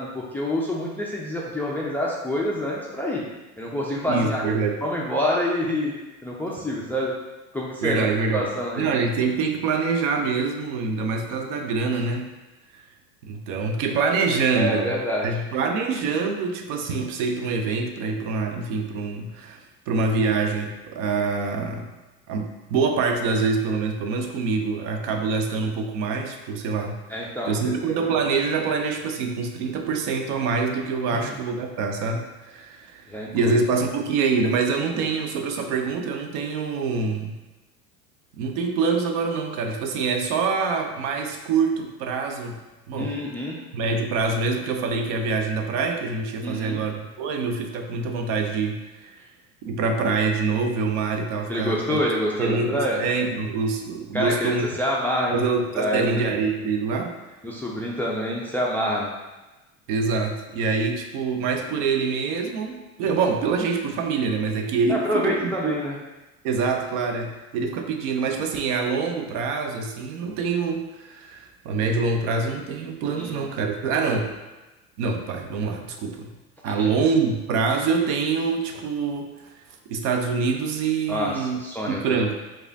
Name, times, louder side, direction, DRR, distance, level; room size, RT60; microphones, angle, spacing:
voice 1, 0.0-3.2 3.6-4.4 4.8-5.9 6.2-7.1 7.5-8.1 8.3-8.9 14.5-15.3 27.1-28.4 31.1-31.4 33.1-33.6 43.0-43.6 46.4-46.8 51.5-53.0 54.1-55.4 55.7-56.2 57.4-59.1 64.9-65.9 73.2-73.4 76.6-76.9 81.1-82.2, left 1 dB, 5° left, -3 dB, 0.3 m, -27 dB
voice 2, 4.1-4.8 7.8-8.5 8.8-12.3 13.2-14.9 15.2-19.6 19.9-21.9 22.3-37.4 38.4-42.6 42.9-43.2 43.7-49.1 49.6-52.0 52.4-54.7 55.3-57.1 59.9-65.7 66.4-74.3 75.0-76.3 76.6-79.3 79.9-81.6 81.9-82.3, right 4 dB, 60° right, 4 dB, 0.6 m, -25 dB
4.7 x 2.3 x 2.6 m, 1.1 s
hypercardioid pair, 70°, 42 cm